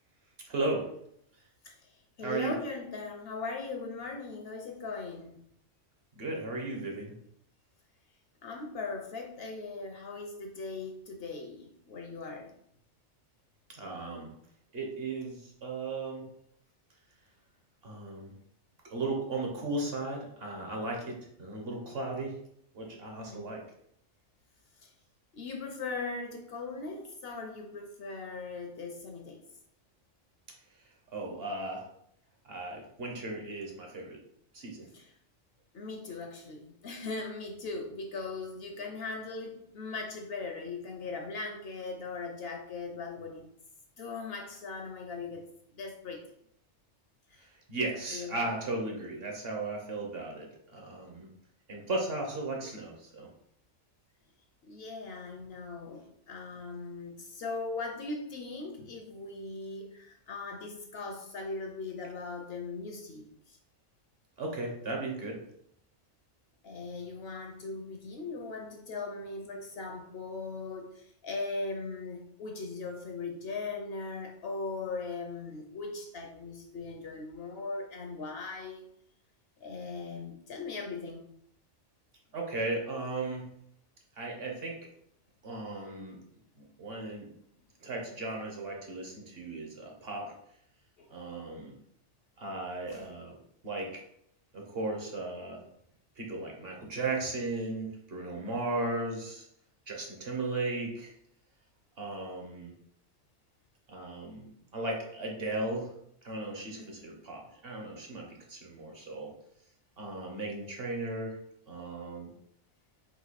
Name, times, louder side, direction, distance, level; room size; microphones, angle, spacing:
voice 1, 0.4-0.9 2.2-2.5 6.1-7.1 13.7-14.3 14.7-16.2 17.8-18.3 18.8-22.4 22.7-23.6 31.1-31.9 32.4-34.2 34.5-34.9 47.7-51.3 51.7-53.3 64.4-65.4 82.3-83.5 84.2-84.8 85.4-86.2 86.6-87.3 87.8-90.4 91.1-91.8 92.4-93.4 93.6-94.0 94.5-95.6 96.2-99.5 99.9-101.1 102.0-102.7 103.9-105.9 106.2-109.3 110.0-111.4 111.7-112.3, right 2 dB, 55° right, 1.1 m, -36 dB
voice 2, 1.6-5.4 8.4-12.5 23.2-23.5 24.8-24.9 25.3-29.4 34.9-35.1 35.7-43.5 44.0-45.5 45.7-46.2 47.3-47.5 48.1-48.4 54.6-63.6 66.6-78.8 79.6-81.2 91.0-91.1 92.9-93.1 106.8-107.0, left 3 dB, 60° left, 0.7 m, -39 dB
4.1 x 2.7 x 4.0 m
omnidirectional pair, 1.3 m